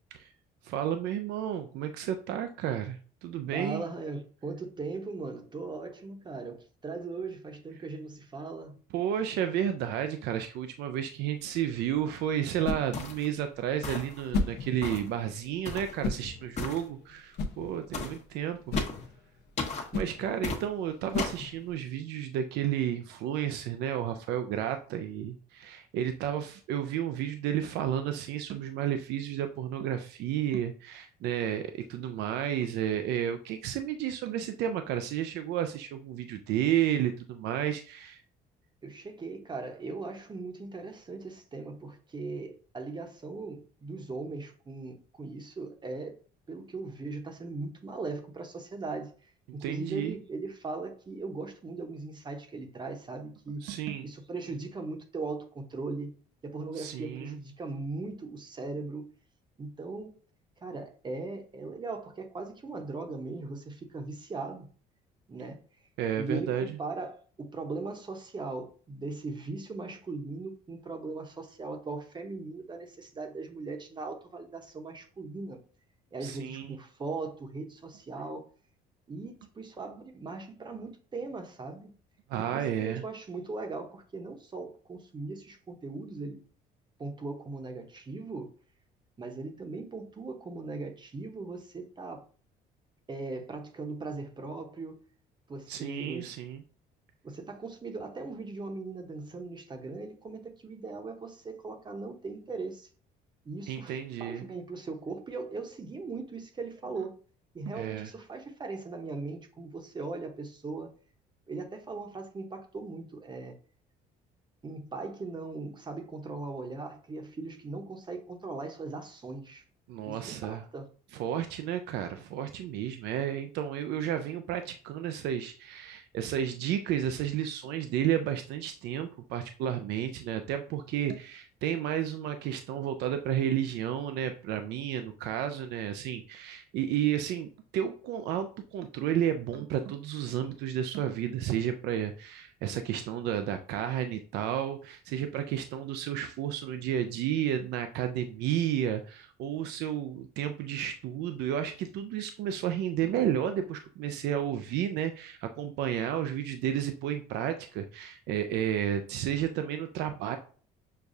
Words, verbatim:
Fala, meu irmão, como é que você tá, cara? Tudo Fala, bem? Ryan. Quanto tempo, mano? Tô ótimo, cara. O que traz hoje? Faz tempo que a gente não se fala. Poxa, é verdade, cara. Acho que a última vez que a gente se viu foi, sei lá, um mês atrás, ali no, naquele barzinho, né, cara, assistindo o jogo. Pô, tem muito tempo. Mas, cara, então, eu tava assistindo os vídeos daquele influencer, né, o Rafael Grata, e ele tava, eu vi um vídeo dele falando, assim, sobre os malefícios da pornografia, né, e tudo mais. É, é, o que que você me diz sobre esse tema, cara? Você já chegou a assistir algum vídeo dele e tudo mais? Eu cheguei, cara. Eu acho muito interessante esse tema, porque a ligação dos homens com, com isso é, pelo que eu vejo, está sendo muito maléfico para a sociedade. Inclusive, ele, Entendi. ele fala que eu gosto muito de alguns insights que ele traz, sabe? Que Sim, isso prejudica muito o teu autocontrole, que a pornografia sim, prejudica muito o cérebro. Então, cara, é, é legal, porque é quase que uma droga mesmo, você fica viciado, né? é E ele verdade. compara o problema social desse vício masculino com o problema social atual feminino da necessidade das mulheres na autovalidação masculina. É, às vezes com Sim, foto, rede social, e tipo, isso abre margem para muito tema, sabe? Então, ah, simplesmente eu é. acho muito legal, porque não só consumir esses conteúdos ele pontua como negativo, mas ele também pontua como negativo você tá é, praticando prazer próprio, Sim, você sim. você está consumindo até um vídeo de uma menina dançando no Instagram, ele comenta que o ideal é você colocar não ter interesse. E isso faz Entendi. bem para o seu corpo, e eu, eu segui muito isso que ele falou. E realmente isso É. faz diferença na minha mente, como você olha a pessoa. Ele até falou uma frase que me impactou muito. É, um pai que não sabe controlar o olhar cria filhos que não conseguem controlar as suas ações. Isso Nossa, impacta. forte, né, cara? Forte mesmo. É, então, eu, eu já venho praticando essas, essas dicas, essas lições dele há bastante tempo, particularmente, né? Até porque tem mais uma questão voltada para a religião, né? Para mim, no caso, né? Assim, e, e, assim, ter o con- autocontrole é bom para todos os âmbitos da sua vida, seja para essa questão da, da carne e tal, seja para a questão do seu esforço no dia a dia, na academia ou o seu tempo de estudo. Eu acho que tudo isso começou a render melhor depois que eu comecei a ouvir, né, acompanhar os vídeos deles e pôr em prática, é, é, seja também no trabalho.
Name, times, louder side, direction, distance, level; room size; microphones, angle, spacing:
voice 1, 0.6-3.8 8.9-18.8 19.9-38.2 49.6-50.1 53.6-54.0 56.8-57.4 66.0-66.7 76.2-76.8 82.3-83.0 95.7-96.6 103.7-104.4 107.8-108.1 119.9-120.6 121.1-137.5 137.7-160.4, right 10 dB, 80° right, 0.4 m, -32 dB
voice 2, 3.5-8.8 17.9-18.2 38.8-46.2 46.5-53.7 54.0-56.1 56.4-59.1 59.6-60.2 60.6-64.7 65.3-65.6 66.2-75.6 76.1-78.5 79.1-81.9 82.3-86.4 87.0-88.5 89.2-92.3 93.1-95.0 95.5-96.3 97.2-102.9 103.4-107.2 107.5-110.9 111.5-113.6 114.6-119.6 120.0-120.9, right 3 dB, 25° right, 0.9 m, -39 dB
sound 1, 11.4-21.9, left 3 dB, 75° left, 0.8 m, -37 dB
sound 2, 12.9-13.3 13.8-14.2 14.8-15.1 15.6-15.9 16.6-16.8 17.9-18.2 18.8-19.1 19.6-19.9 20.4-20.6 21.2-21.5, left 4 dB, 45° left, 1.1 m, -35 dB
6.5 x 2.3 x 2.6 m
cardioid pair, 110°, 17 cm